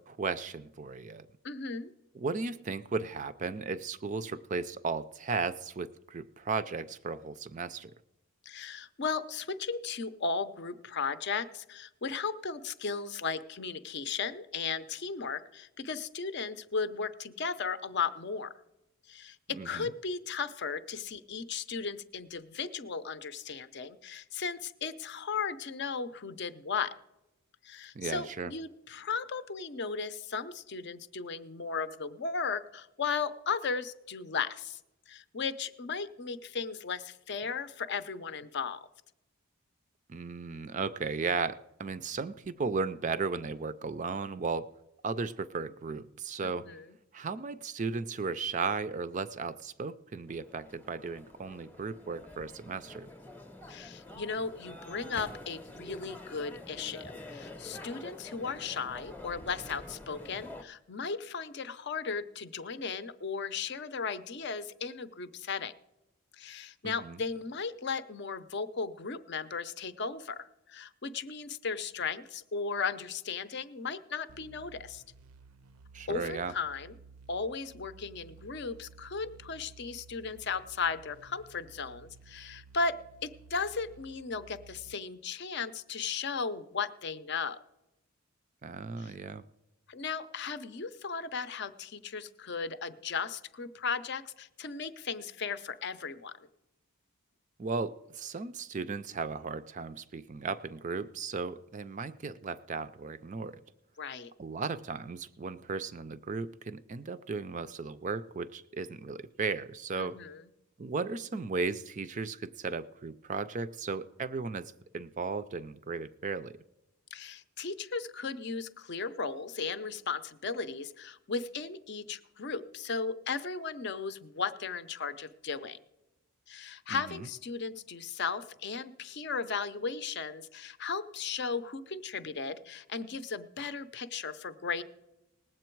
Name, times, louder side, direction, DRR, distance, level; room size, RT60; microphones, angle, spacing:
voice 1, 0.1-1.3 2.1-7.9 19.6-19.9 27.9-28.5 40.1-44.7 45.0-46.7 47.1-53.1 66.8-67.2 75.9-76.5 88.6-89.4 97.6-103.6 104.4-110.2 110.8-116.5 126.9-127.3, right 4 dB, 35° right, 14 dB, 0.4 m, -35 dB
voice 2, 1.4-1.9 8.5-18.5 19.1-26.9 27.6-34.8 35.1-38.9 46.4-46.9 53.7-65.7 66.4-75.0 76.1-76.9 77.3-87.6 89.0-89.1 89.9-96.3 104.0-104.3 109.9-110.4 117.1-125.8 126.5-134.8, left 5 dB, 50° left, 12 dB, 0.6 m, -36 dB
sound 1, 50.3-60.6, left 2 dB, 10° left, 0.8 m, -47 dB
sound 2, 74.3-84.9, right 4 dB, 85° right, 0.6 m, -55 dB
19.0 x 7.7 x 4.5 m, 0.94 s
head